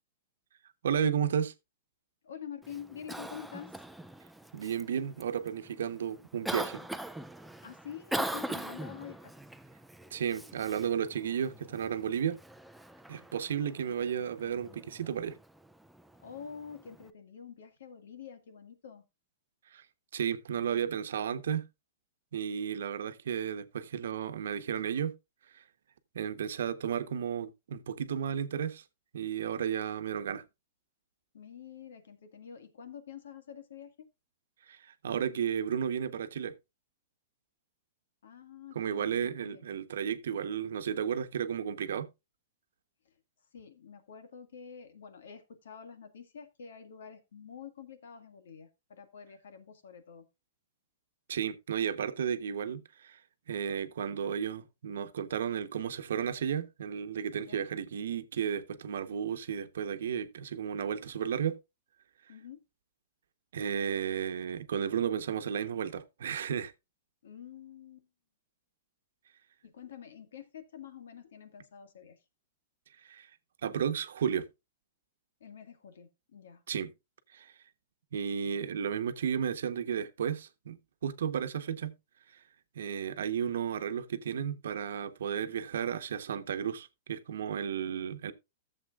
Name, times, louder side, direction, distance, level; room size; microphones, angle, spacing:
voice 1, 0.8-1.5 4.5-6.8 10.1-12.4 13.1-15.3 19.7-19.8 20.1-21.6 22.3-25.1 25.5-25.6 26.1-28.8 29.1-30.4 34.7-36.5 38.7-42.1 51.3-53.2 53.5-61.5 63.5-66.7 73.1-73.3 73.6-74.5 76.7-76.9 77.3-77.5 78.1-80.8 81.0-81.9 82.7-88.3, right 8 dB, 80° right, 1.0 m, -33 dB
voice 2, 2.2-3.8 7.6-9.3 16.2-19.0 31.3-34.1 38.2-39.6 43.5-50.3 57.4-57.7 62.3-62.6 67.2-68.1 69.6-72.2 75.4-76.6, left 8 dB, 85° left, 1.9 m, -47 dB
Cough, 2.6-17.1, right 1 dB, ahead, 0.4 m, -42 dB
15.0 x 7.3 x 2.4 m
hypercardioid pair, 155°, 0 cm